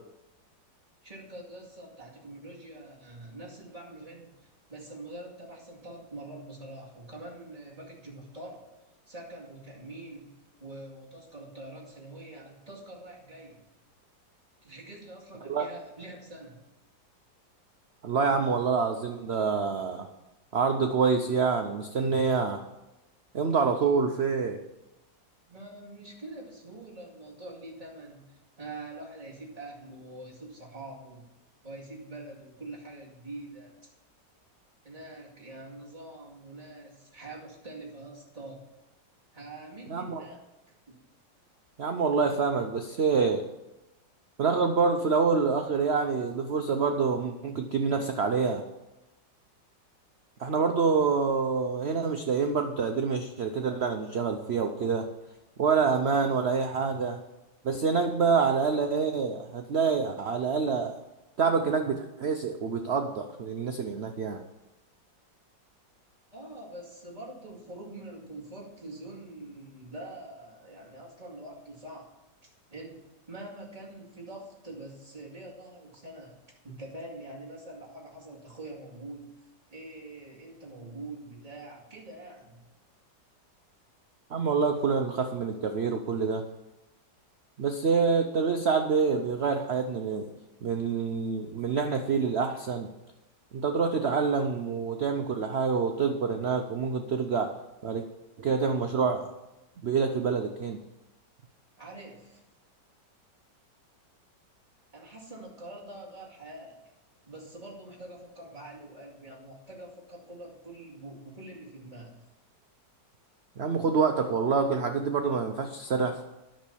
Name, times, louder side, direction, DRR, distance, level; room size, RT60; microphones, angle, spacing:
voice 1, 1.0-8.7 9.1-13.7 14.6-16.6 25.5-31.3 31.6-33.9 34.8-38.6 39.3-40.4 40.7-41.0 66.3-72.2 72.4-76.4 76.6-79.3 79.7-82.7 101.8-102.4 104.9-106.9 107.3-112.2, right 2 dB, 20° right, -4 dB, 2.1 m, -45 dB
voice 2, 18.0-20.1 20.5-22.6 23.3-24.6 39.9-40.2 41.8-43.4 44.4-48.6 50.4-55.1 55.6-57.2 57.6-60.9 61.4-64.4 84.3-86.4 87.6-90.3 90.6-92.9 93.5-97.5 97.8-98.0 98.4-99.3 99.8-100.8 113.6-116.2, right 5 dB, 80° right, 5 dB, 0.5 m, -27 dB
10.5 x 6.4 x 6.9 m, 0.99 s
omnidirectional pair, 2.0 m